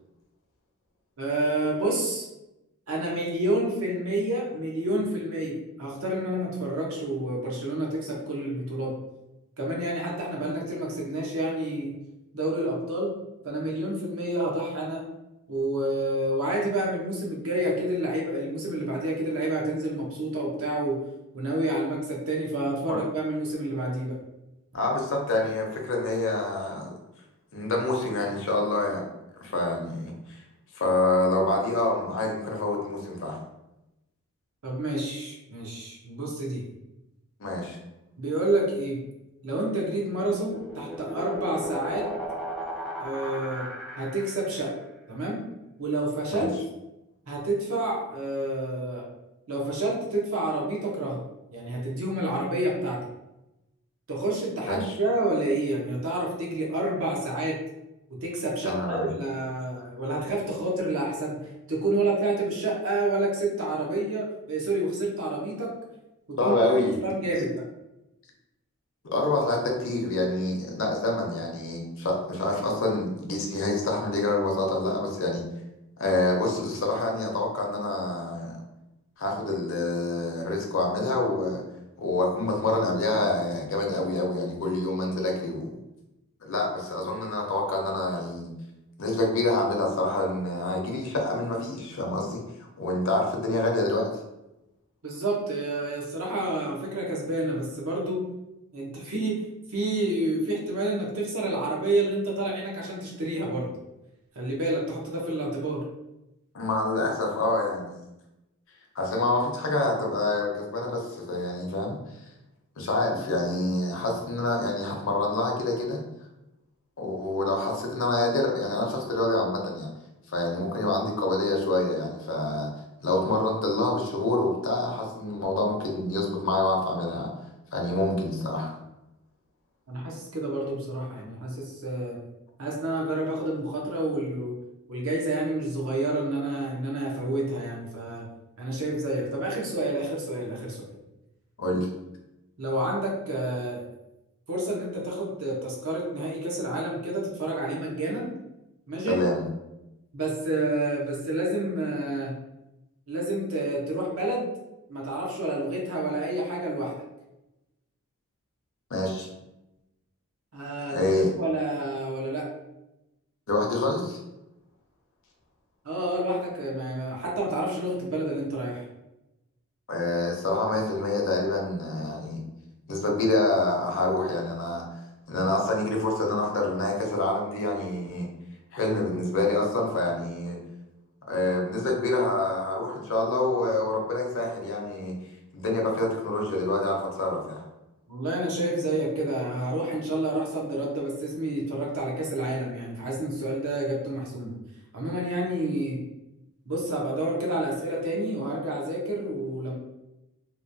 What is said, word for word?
آآ بُص، أنا مليون في المِيّة، مليون في المِيّة هاختار إن أنا ما اتفرّجش وبرشلونة تكسب كل البطولات، كمان يعني حتى إحنا بقى لنا كتير ما كسبناش يعني دوري الأبطال، فأنا مليون في المِيّة هاضحّي أنا و وعادي بقى من الموسم الجاي أكيد اللعيبة الموسم اللي بعديه أكيد اللعيبة هتنزل مبسوطة وبتاع و وناوية على المكسب تاني، فهاتفرّج بقى من الموسم اللي بعديه بقى. اه بالظبط، يعني هي الفكرة ان هي إن ده موسم يعني ان شاء الله يعني، فيعني فلو بعديها عادي ممكن افوت الموسم فعلا. طب ماشي، ماشي، بُص دي، ماشي. بيقول لك إيه، لو أنت جريت ماراثون تحت أربع ساعات آه، هتكسب شقة، تمام، ولو فشلت ماشي. هتدفع آه، لو فشلت تدفع عربيتك رهن، يعني هتديهم العربية بتاعتك. تخش التحدي ماشي. ده ولا ايه؟ يعني هتعرف تجري اربع ساعات وتكسب شقة انا ولا ولا هتخاف تخاطر لأحسن تكون ولا طلعت بالشقة ولا كسبت عربية إيه سوري وخسرت عربيتك وتكون صعب قوي. خسران جامد بقى. الاربع ساعات ده كتير يعني، لا زمن يعني، مش ع- مش عارف اصلا جسمي هيستحمل يجري اربع ساعات ولا لا، بس يعني آه بص الصراحة يعني اتوقع ان انا هاخد ال- الريسك واعملها و... واكون بتمرن قبلها جامد قوي قوي يعني، كل يوم انزل اجري و... لا بس اظن ان انا اتوقع ان انا يعني نسبة كبيرة هعملها الصراحة، لان هجيب شقة من ما فيش، فاهم قصدي؟ وانت عارف الدنيا غالية دلوقتي. بالظبط، هي الصراحة فكرة كسبانة، بس برضو انت في في في احتمال انك تخسر العربية اللي انت طالع عينك عشان تشتريها برضو. خلي بالك تحط ده في الاعتبار. مع الاسف اه يعني، اصل ما ما فيش حاجة هتبقى كسبانة، بس ف- يعني فاهم، مش عارف يعني، حاسس ان انا يعني هتمرن لها كده كده، ولو حسيت ان انا قادر يعني، انا شخص رياضي عامه يعني، فيعني ممكن يبقى عندي قابليه شويه يعني، فلو اتمرنت لها بالشهور وبتاع، حاسس ان الموضوع ممكن يظبط معايا واعرف اعملها، يعني ممكن الصراحه. انا حاسس كده برضو بصراحة، يعني حاسس آه، حاسس ان انا اجرب اخد المخاطرة وال... والجايزة يعني مش صغيرة ان انا ان انا افوتها يعني، فانا شايف زيك. طب اخر سؤال، اخر سؤال، اخر سؤال. قول لي. لو عندك آه، فرصة ان انت تاخد تذكرة نهائي كأس العالم كده تتفرج عليه مجانا، ماشي، سلام. بس آه، بس لازم آه، لازم ت- تروح بلد ما تعرفش ولا لغتها ولا اي حاجة لوحدك. ماشي. هتروح ايه؟ ولا ولا لا؟ لوحدي خالص. اه اه لوحدك، ما ما- حتى ما تعرفش لغة البلد اللي انت رايحها. آه، الصراحه مية في المية تقريبا، آه، يعني نسبه كبيره هروح يعني، انا ان انا اصلا يجي لي فرصه ان انا احضر نهائي كاس العالم دي يعني حلم بالنسبه لي اصلا، فيعني آه، بنسبة كبيرة ه- هروح إن شاء الله و- وربنا يسهل يعني، الدنيا بقى فيها تكنولوجيا دلوقتي، عارف أتصرف يعني. والله انا شايف زيك كده، هروح ان شاء الله، اروح صد رد، بس اسمي اتفرجت على كأس العالم يعني، فحاسس ان السؤال ده اجابته محسومة. عموما يعني، بص هبقى ادور كده على اسئلة تاني وهرجع اذاكر ولما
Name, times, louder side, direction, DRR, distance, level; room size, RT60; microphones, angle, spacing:
voice 1, 1.2-2.3 2.9-8.9 9.6-11.9 12.3-13.1 13.4-15.0 15.5-21.0 21.3-24.2 34.6-36.6 38.2-39.0 39.4-42.1 43.0-43.7 44.0-44.7 45.1-45.4 45.8-46.5 47.3-49.0 49.5-51.2 51.5-53.0 54.1-57.6 58.2-61.4 61.7-65.7 66.3-66.6 67.0-67.5 95.0-98.2 98.7-99.4 99.7-103.7 104.4-105.8 113.1-113.2 129.9-132.2 132.6-134.5 134.9-138.3 138.6-141.0 142.6-143.8 144.5-148.3 148.9-149.2 150.1-152.3 153.1-154.5 154.9-156.9 160.5-161.0 161.4-162.5 165.8-168.8 188.1-194.5 194.9-196.0 196.7-199.7, right 1 dB, 70° right, -2 dB, 0.8 m, -29 dB
voice 2, 24.7-26.9 27.5-29.1 29.4-30.4 30.7-33.4 37.4-37.8 46.3-46.5 54.7-54.9 58.6-59.1 66.4-66.9 67.3-67.5 69.1-75.4 76.0-78.6 79.2-81.6 82.0-85.8 86.4-88.5 89.0-92.4 92.8-94.1 106.5-108.0 109.0-112.0 112.8-116.0 117.0-119.9 120.3-122.7 123.0-127.3 127.7-128.7 141.6-141.9 149.1-149.4 158.9-159.3 160.9-161.3 163.5-164.2 169.9-172.4 172.9-174.8 175.3-178.3 178.7-180.6 181.3-185.1 185.5-187.6, left 2 dB, 65° left, 0 dB, 0.6 m, -27 dB
sound 1, 39.9-44.7, equal, ahead, 0.3 m, -36 dB
2.9 x 2.2 x 2.6 m, 0.92 s
head